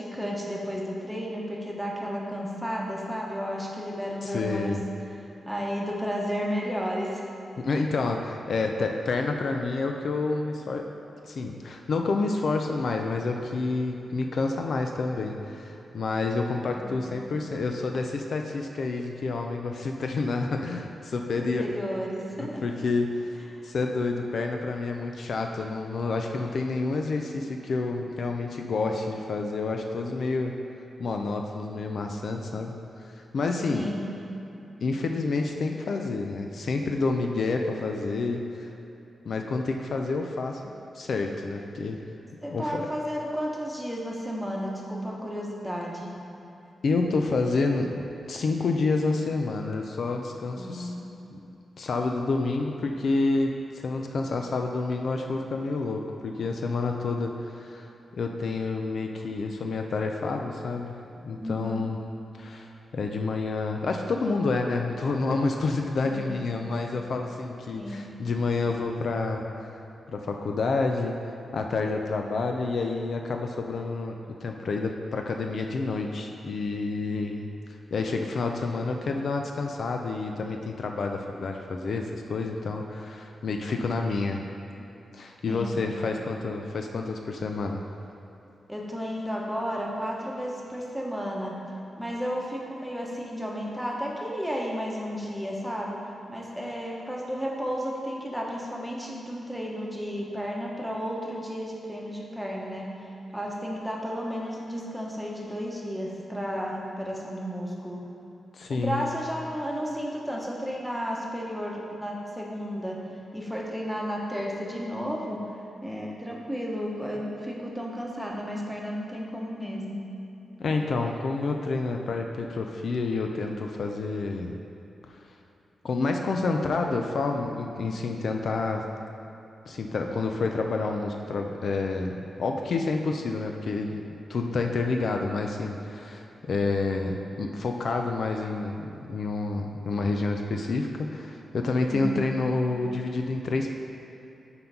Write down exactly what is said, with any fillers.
gratificante depois do treino, porque dá aquela cansada, sabe? Eu acho que libera os hormônios aí do prazer melhores. Então, é, perna pra mim é o que eu me esforço. Sim, não que eu me esforço mais, mas é o que me cansa mais também. Mas eu compacto cem por cento. Eu sou dessa estatística aí de que homem gosta de treinar superior. Porque você é doido, perna pra mim é muito chato. Eu não, não, acho que não tem nenhum exercício que eu realmente goste de fazer. Eu acho todos meio monótonos, meio maçantes, sabe? Mas assim, infelizmente tem que fazer, né? Sempre dou migué pra fazer, mas quando tem que fazer eu faço certo, né? Porque você tá fazendo quantos dias na semana? Desculpa a curiosidade. Eu tô fazendo cinco dias na semana. Eu só descanso sábado e domingo, porque se eu não descansar sábado e domingo eu acho que eu vou ficar meio louco, porque a semana toda eu tenho meio que, eu sou meio atarefado, sabe? Então é, de manhã, acho que todo mundo é, né? Não é uma exclusividade minha, mas eu falo assim que de manhã eu vou pra, pra faculdade, à tarde eu trabalho e aí acaba sobrando o tempo pra ir pra academia de noite. E, e aí chega o final de semana eu quero dar uma descansada e também tem trabalho da faculdade pra fazer, essas coisas, então meio que fico na minha. E você, faz, quanto, faz quantas por semana? Eu tô indo agora quatro vezes por semana, mas eu fico meio assim de aumentar, até queria ir mais um dia, sabe? Mas é por causa do repouso que tem que dar, principalmente de um treino de perna para outro dia de treino de perna, né? Você tem que dar pelo menos um descanso aí de dois dias para recuperação do músculo. Sim. O braço eu já não, eu não sinto tanto. Se eu treinar superior na segunda e for treinar na terça de novo, é tranquilo, eu fico tão cansada, mas perna não tem como mesmo. É, então, como eu treino para hipertrofia e eu tento fazer mais concentrado, eu falo em sim, tentar, assim, quando eu for trabalhar o músculo, é, óbvio que isso é impossível, né, porque tudo está interligado, mas sim, é, focado mais em, em, um, em uma região específica. Eu também tenho um treino dividido em três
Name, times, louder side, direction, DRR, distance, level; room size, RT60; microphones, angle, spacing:
voice 1, 0.0-4.8 5.5-7.2 7.7-7.8 16.7-17.1 21.4-22.6 33.7-34.0 42.4-46.1 50.6-51.0 61.4-61.9 66.0-66.3 67.7-68.1 77.1-77.2 85.5-85.8 88.7-91.6 92.0-96.0 96.3-103.1 103.3-108.0 108.7-113.0 113.3-115.4 115.8-120.0 141.9-142.2, equal, ahead, -2 dB, 1.1 m, -33 dB
voice 2, 4.2-4.8 7.6-10.8 11.2-21.6 22.4-30.6 31.0-33.9 34.8-38.7 39.2-42.0 42.5-42.9 46.8-48.0 48.2-50.9 51.3-51.4 51.8-57.9 58.1-61.0 61.2-62.0 62.3-69.7 70.1-71.2 71.5-77.5 77.9-84.5 85.1-87.8 108.5-109.0 120.6-124.6 125.1-125.2 125.8-128.8 129.7-134.0 134.3-143.8, left 3 dB, 70° left, 3 dB, 0.4 m, -29 dB
5.6 x 3.9 x 5.8 m, 2.9 s
cardioid pair, 55°, 0 cm